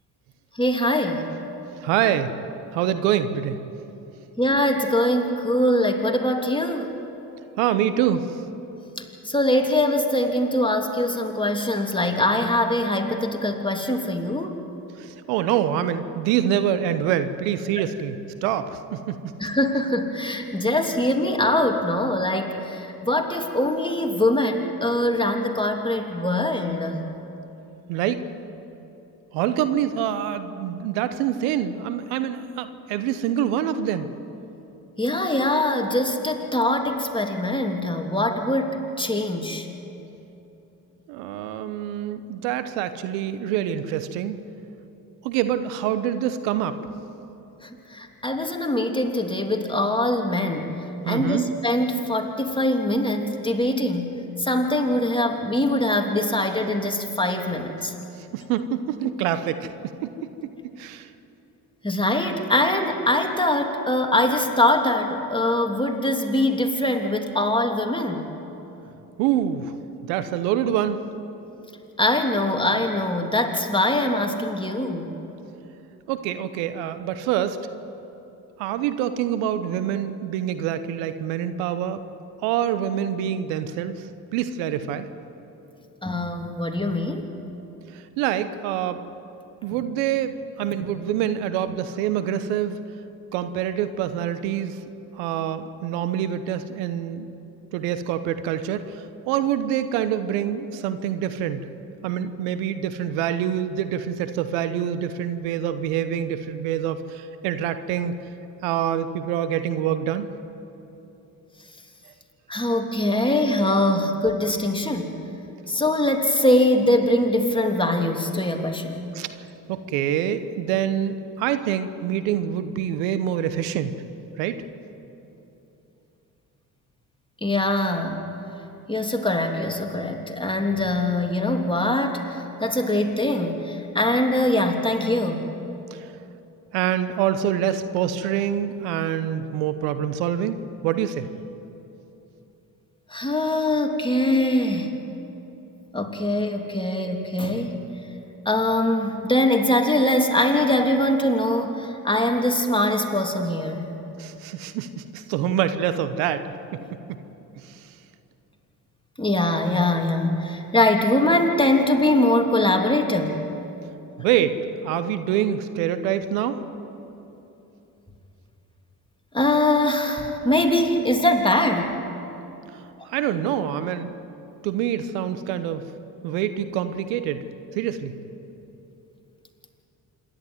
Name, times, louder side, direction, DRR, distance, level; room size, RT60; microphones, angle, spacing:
voice 1, 0.6-1.3 4.4-6.9 9.0-14.6 19.4-27.0 35.0-39.7 47.6-50.7 51.1-57.9 61.8-68.3 72.0-75.1 86.0-87.3 90.7-90.8 112.5-115.1 115.7-119.0 127.4-128.2 128.9-135.5 143.1-145.0 145.9-147.8 148.4-153.8 159.2-163.4 169.3-172.0, left 1 dB, 10° left, 3 dB, 3.0 m, -22 dB
voice 2, 1.8-2.3 2.7-3.6 7.6-8.4 15.0-19.4 27.9-28.2 29.3-34.1 41.1-44.4 45.2-46.8 51.0-51.5 58.2-61.1 69.2-69.7 70.0-71.0 76.1-77.6 78.6-82.0 82.4-84.1 84.3-85.1 87.9-89.0 89.6-92.8 93.3-94.8 95.2-97.3 97.7-101.7 102.0-108.1 108.6-110.3 119.1-123.9 124.4-124.6 135.9-136.1 136.7-140.6 140.8-141.3 154.2-156.8 157.1-157.2 157.6-157.8 164.2-166.6 172.7-174.1 174.6-175.9 176.2-177.4 177.7-178.2, right 10 dB, 80° right, 11 dB, 1.0 m, -26 dB
26.5 x 12.0 x 9.3 m, 3.0 s
hypercardioid pair, 45°, 44 cm